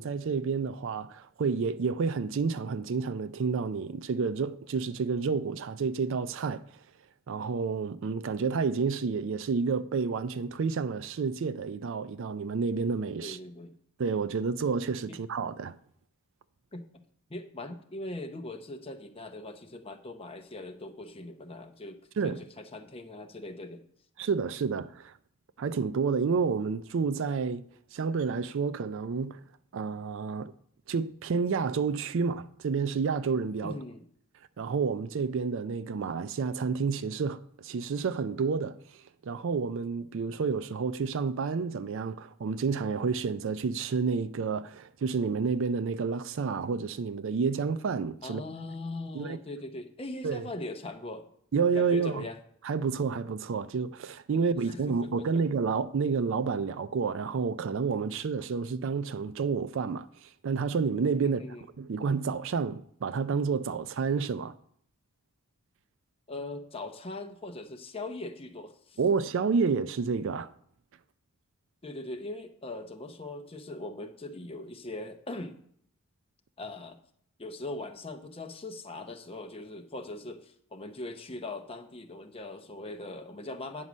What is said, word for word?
在这边的话，会也也会很经常很经常的听到你这个肉，就是这个肉骨茶这这道菜，然后嗯，感觉它已经是也也是一个被完全推向了世界的一道一道你们那边的美食。对对对，对，我觉得做的确实挺好的。因为蛮因为如果是在你那的话，其实蛮多马来西亚人都过去你们那，就可能是，去开餐厅啊之类的的。是的，是的，还挺多的，因为我们住在相对来说可能呃就偏亚洲区嘛，这边是亚洲人比较多，嗯然后我们这边的那个马来西亚餐厅其实是其实是很多的。然后我们比如说有时候去上班怎么样，我们经常也会选择去吃那个就是你们那边的那个拉萨，或者是你们的椰浆饭之类的。因啊，为对对对，哎，椰浆对，饭你有尝过，有有有，感觉怎么样？还不错还不错。就因为我以前我们我跟那个老那个老板聊过，然后可能我们吃的时候是当成中午饭嘛，但他说你们那边的人会嗯，习惯早上把它当做早餐是吗？呃，早餐或者是宵夜居多。哦，宵夜也吃这个啊？对对对，因为呃，怎么说，就是我们这里有一些呃，有时候晚上不知道吃啥的时候，就是或者是我们就会去到当地的我们叫所谓的我们叫妈妈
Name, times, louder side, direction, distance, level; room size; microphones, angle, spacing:
voice 1, 0.0-6.6 7.3-13.4 14.0-15.8 22.2-22.4 24.2-25.1 25.6-27.7 27.9-29.4 29.7-30.5 30.9-33.8 34.6-38.8 39.2-48.4 49.1-49.4 50.2-50.5 51.5-52.2 52.6-61.4 61.8-64.5 69.0-70.5, right 5 dB, 60° right, 0.4 m, -30 dB
voice 2, 13.2-13.8 15.1-15.2 16.7-17.0 17.3-23.8 33.6-34.0 48.2-51.3 51.7-52.4 54.7-55.4 61.2-61.7 66.3-69.0 71.8-75.6 76.6-77.0 77.4-83.9, left 2 dB, 25° left, 0.7 m, -40 dB
9.5 x 5.3 x 6.1 m
head